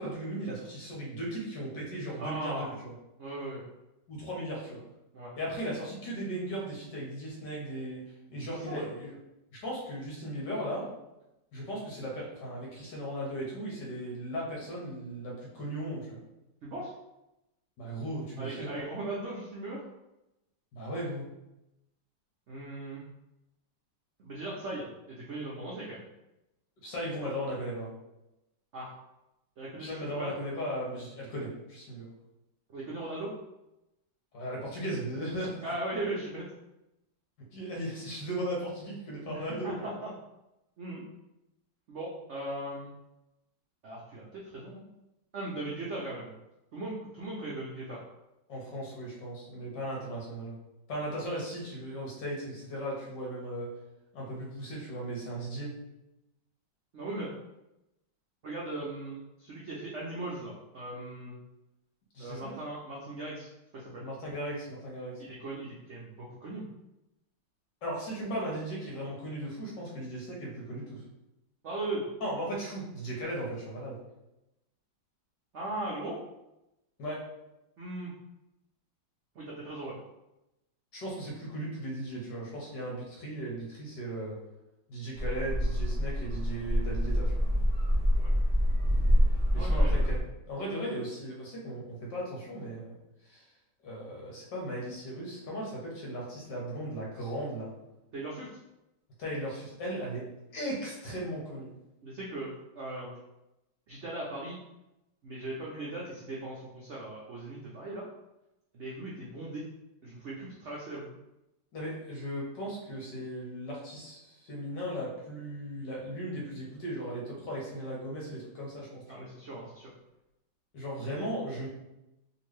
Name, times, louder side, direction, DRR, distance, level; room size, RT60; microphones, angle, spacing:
voice 1, 0.0-2.9 4.1-4.8 5.4-9.2 9.5-10.9 11.5-16.2 17.8-18.8 20.7-21.3 26.8-27.9 29.8-32.1 34.3-35.8 37.5-39.9 48.5-50.6 50.9-53.7 54.1-55.8 62.1-62.6 64.0-65.3 67.8-71.0 72.2-74.0 77.0-77.2 80.9-84.4 84.9-87.4 89.5-90.2 90.4-93.0 93.2-93.5 93.8-97.7 99.2-101.8 111.7-119.2 120.7-121.7, right 1 dB, 70° left, -3 dB, 1.7 m, -37 dB
voice 2, 2.2-2.7 3.2-3.6 5.1-5.3 8.5-8.9 16.6-16.9 18.4-19.8 22.5-23.0 24.2-26.0 28.7-28.9 29.6-30.3 32.7-33.3 35.6-36.5 39.3-40.1 40.8-41.0 41.9-42.9 43.8-44.8 45.3-46.3 46.7-48.0 56.9-57.3 58.4-61.4 62.2-63.5 63.7-64.1 65.2-66.6 71.6-72.0 75.5-76.2 77.8-78.1 79.3-80.0 88.2-88.3 89.5-90.0 98.1-98.5 102.0-103.2 103.9-104.6 105.2-108.1 108.7-109.7 110.0-111.1 119.1-119.9, right 2 dB, 70° right, -5 dB, 0.6 m, -38 dB
sound 1, 85.1-90.2, equal, 5° left, 0.5 m, -26 dB
3.7 x 2.5 x 3.1 m, 0.92 s
omnidirectional pair, 2.0 m